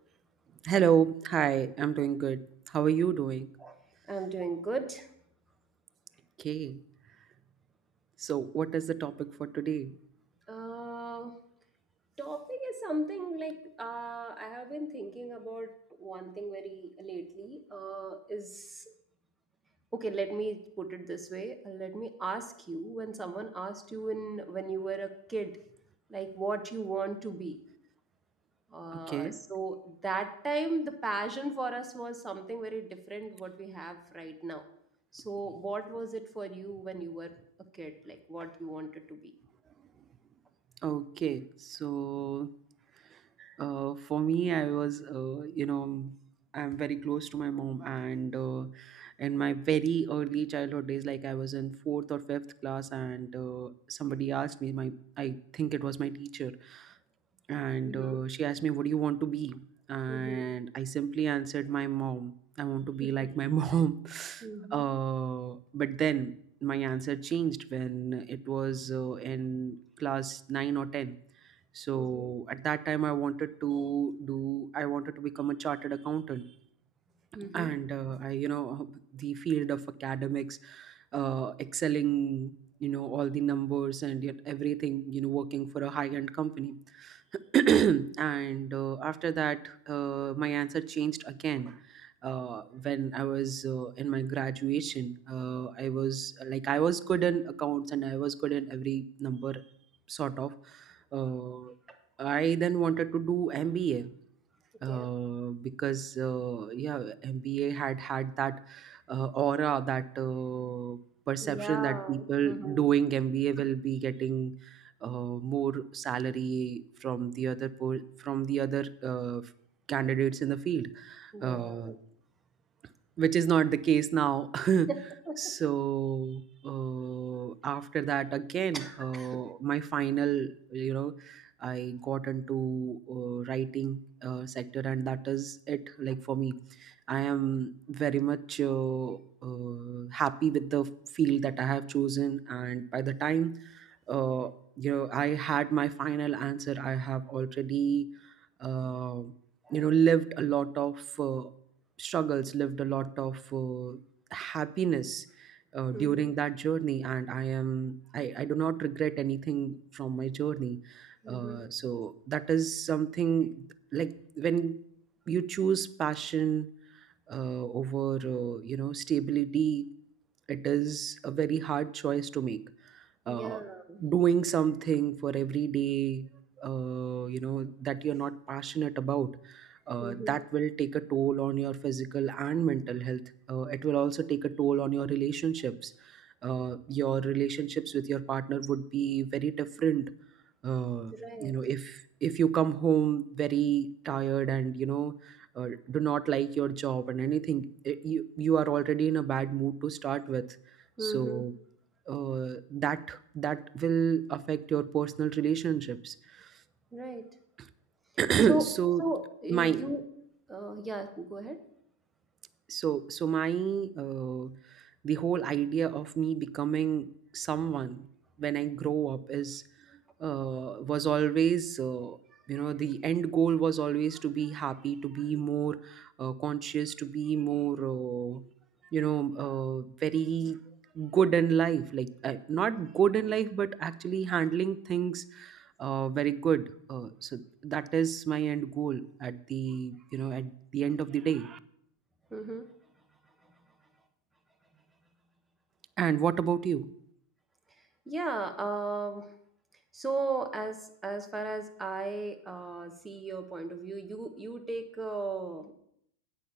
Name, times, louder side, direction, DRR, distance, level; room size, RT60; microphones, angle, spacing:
voice 1, 0.6-3.5 6.4-6.8 8.2-9.9 28.9-29.4 40.8-42.5 43.4-46.2 46.5-56.9 57.5-59.6 59.9-62.3 62.6-66.3 66.6-71.2 71.7-76.5 77.4-82.5 82.8-99.6 100.1-101.7 102.2-104.1 104.8-111.0 111.3-119.4 119.9-122.0 123.2-124.9 125.4-136.5 136.8-144.5 144.8-148.3 148.6-149.3 149.7-151.5 152.0-154.0 154.3-163.7 163.9-164.8 165.3-166.7 167.3-169.9 170.5-173.6 174.0-176.3 176.6-183.2 183.5-190.1 190.6-200.5 201.0-201.5 202.1-206.5 208.2-209.0 209.5-209.9 212.7-217.1 217.3-218.1 218.4-219.6 220.2-222.2 222.5-228.5 228.9-230.6 230.9-241.6 246.0-246.9, right 9 dB, 25° right, 16 dB, 0.4 m, -31 dB
voice 2, 4.1-5.1 10.5-11.3 12.2-18.9 19.9-25.5 26.1-27.6 28.7-34.6 35.1-37.3 37.8-39.3 57.8-58.2 60.1-60.5 63.0-63.1 64.4-64.9 71.9-72.3 77.3-77.7 101.9-102.0 104.8-105.1 111.4-112.8 121.3-121.9 124.9-125.0 125.3-125.5 128.7-129.4 149.6-149.9 155.9-156.3 161.2-161.6 173.3-174.0 180.0-180.4 191.1-191.5 201.0-201.4 206.9-207.2 208.5-208.7 209.0-210.0 210.5-211.6 242.3-242.7 248.1-249.3 249.9-255.7, right 3 dB, 10° right, 6 dB, 1.0 m, -37 dB
9.0 x 5.6 x 7.0 m, 0.69 s
figure-of-eight pair, 90°, 0 cm